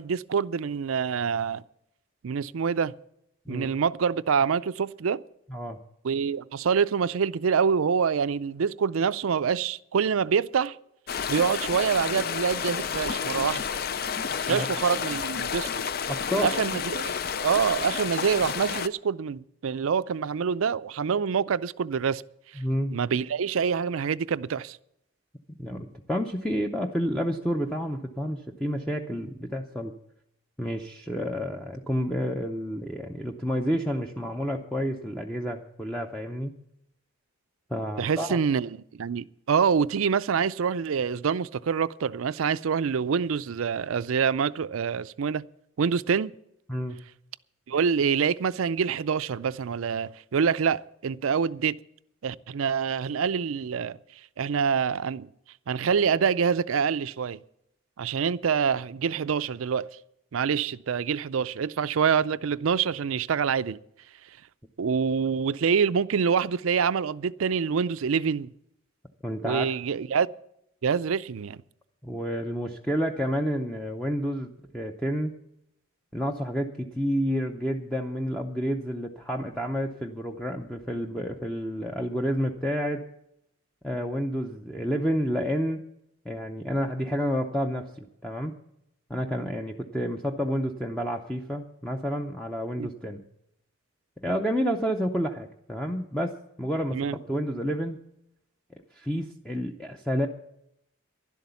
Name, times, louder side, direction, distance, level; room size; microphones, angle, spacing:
voice 1, 0.0-1.6 2.2-2.9 3.5-5.2 6.0-10.8 11.3-13.6 14.4-15.8 16.4-17.1 17.4-22.2 22.9-24.8 38.0-45.4 45.8-46.3 47.7-51.8 52.2-54.0 54.4-55.3 55.7-57.4 58.0-59.9 60.3-63.8 64.8-68.5 69.4-70.3 70.8-71.6 92.8-92.9 96.9-97.2, right 6 dB, 80° right, 0.4 m, -26 dB
sound 1, 11.1-18.9, left 7 dB, 45° left, 0.5 m, -30 dB
voice 2, 16.1-16.5 22.6-22.9 25.6-29.9 30.6-36.5 37.7-38.4 46.7-47.0 69.2-69.7 72.0-75.3 76.1-83.0 83.8-85.8 86.2-88.5 89.1-93.2 94.2-98.0 98.9-100.3, equal, 5° left, 0.6 m, -30 dB
11.5 x 11.5 x 7.0 m
head